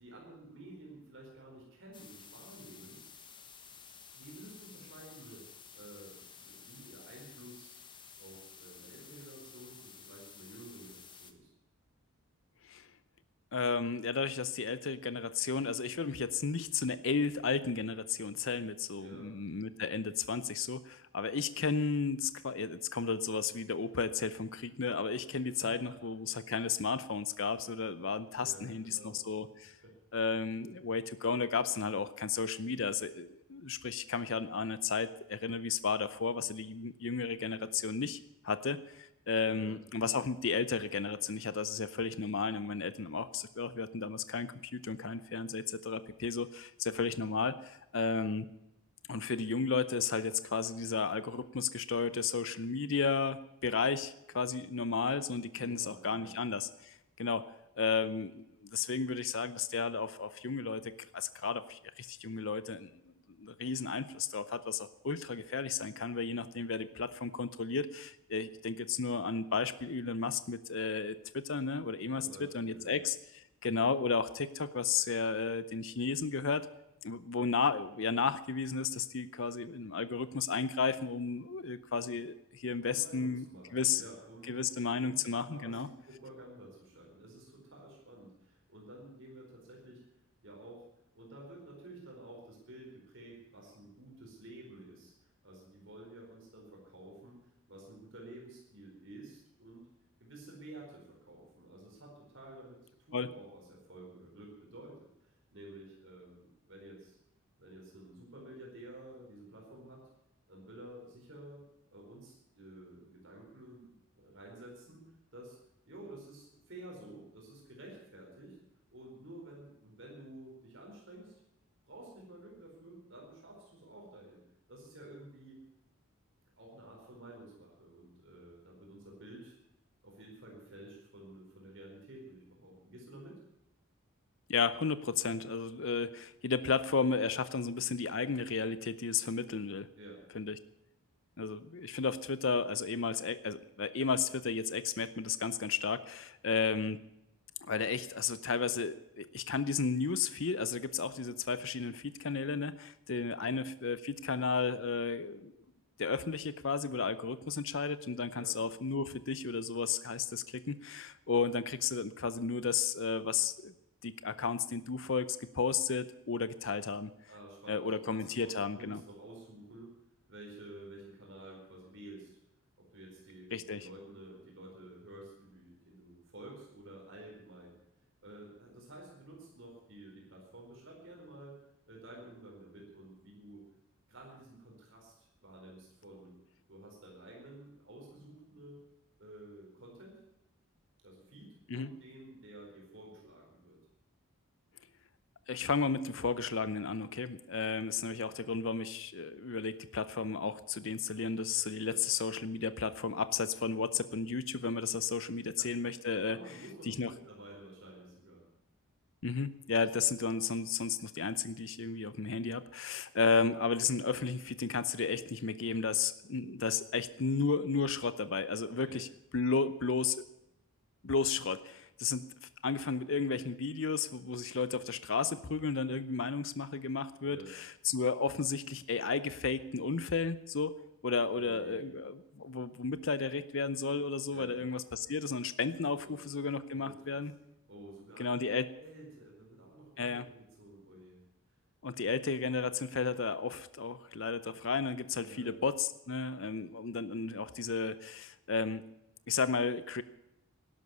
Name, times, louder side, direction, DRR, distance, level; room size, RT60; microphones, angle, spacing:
voice 1, 0.0-3.0 4.1-5.4 5.7-7.7 8.2-11.5 19.0-19.3 25.6-26.0 28.4-29.2 29.8-29.9 39.5-39.8 55.5-56.3 72.2-72.9 79.3-79.5 82.8-85.2 85.5-90.0 90.4-90.8 91.1-95.1 95.4-97.4 97.7-99.8 100.2-104.9 105.2-107.2 107.6-110.0 110.5-111.7 111.9-115.0 115.3-115.6 115.9-118.6 118.9-121.3 121.9-124.4 124.7-125.6 126.6-129.6 130.0-133.3 140.0-140.2 153.4-153.5 158.3-158.6 167.3-169.9 170.3-172.3 172.8-177.8 178.2-181.6 181.9-183.6 184.1-186.3 186.7-188.8 189.2-190.2 191.0-193.8 201.8-202.0 205.4-205.7 206.3-208.4 218.8-219.0 227.2-227.5 231.3-231.8 234.3-234.6 235.8-236.2 236.7-237.2 237.7-241.2 245.2-245.6, right 1 dB, 60° right, -1 dB, 4.6 m, -51 dB
sound 1, 1.9-11.3, left 7 dB, 20° left, 1.1 m, -53 dB
voice 2, 13.5-29.7 30.1-38.2 38.4-48.5 49.1-57.5 57.8-62.9 63.4-76.7 77.0-83.5 83.7-84.0 84.5-85.9 103.1-103.3 134.5-139.9 140.3-140.6 141.4-147.0 147.6-155.5 156.0-163.7 164.0-167.1 167.7-169.0 173.5-173.9 191.7-191.9 195.5-206.4 206.9-207.1 209.2-219.1 219.3-220.2 221.0-222.3 222.6-237.3 238.2-238.7 240.0-240.3 241.8-248.8 249.3-250.0, left 5 dB, 60° left, 15 dB, 0.6 m, -33 dB
12.5 x 11.5 x 9.5 m, 0.87 s
head